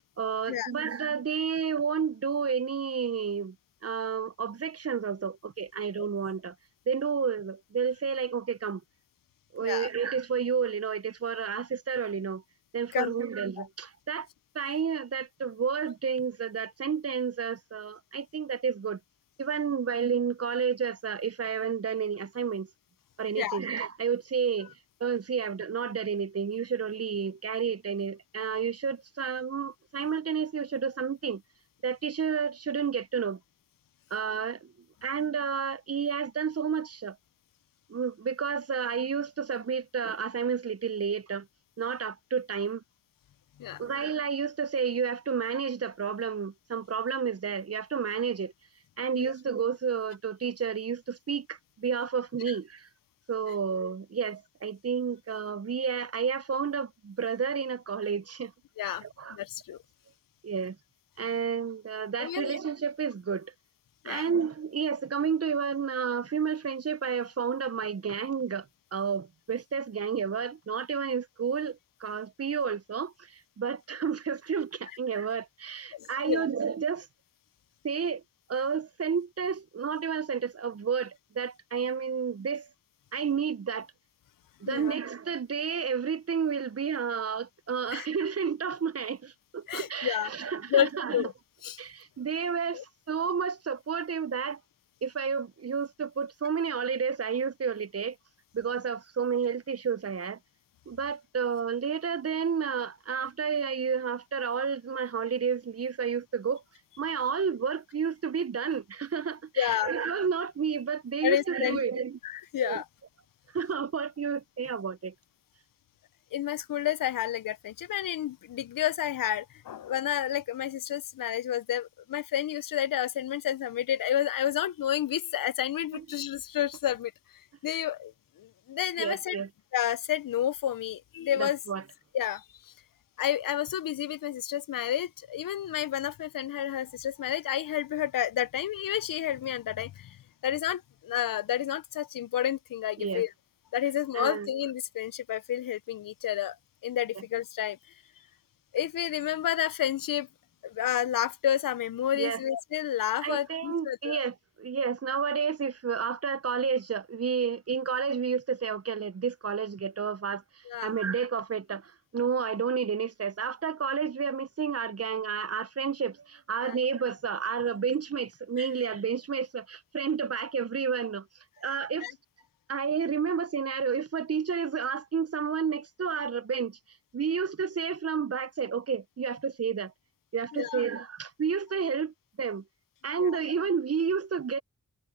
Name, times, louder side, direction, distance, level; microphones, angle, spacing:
voice 1, 0.2-3.6 3.8-6.5 6.9-8.8 9.5-12.4 12.7-14.3 14.5-19.0 19.4-22.7 23.2-24.7 25.0-31.4 31.8-33.4 34.1-34.7 35.0-37.2 37.9-41.5 41.8-42.8 43.8-48.5 49.0-52.9 53.3-58.5 58.8-59.4 60.4-60.8 61.2-63.5 64.0-77.1 77.8-78.2 78.5-82.7 83.1-83.9 84.6-91.3 91.8-92.8 93.1-94.6 95.0-98.2 98.5-100.4 100.9-106.6 107.0-112.2 112.6-112.8 113.5-115.1 125.9-126.0 127.7-127.8 129.0-129.5 131.4-131.8 143.0-143.2 144.1-144.5 152.1-152.4 153.2-171.3 171.6-172.1 172.7-176.8 177.1-179.9 180.3-182.6 183.0-184.6, right 6 dB, 50° right, 0.8 m, -31 dB
voice 2, 59.3-59.8 62.2-62.6 64.0-64.2 75.9-76.5 84.7-84.9 87.9-88.1 89.7-90.3 90.7-91.3 91.6-91.8 92.7-92.8 109.6-109.9 111.2-111.8 112.2-112.8 116.3-127.1 127.6-128.1 128.4-129.3 129.7-131.6 132.1-132.4 133.2-140.2 140.4-143.3 143.7-146.6 146.8-147.8 148.7-150.3 150.6-154.2 160.7-160.9 166.6-166.8 168.6-168.7 172.0-172.1 180.5-180.8 183.2-183.4, left 10 dB, 85° left, 0.6 m, -30 dB
cardioid pair, 45°, 32 cm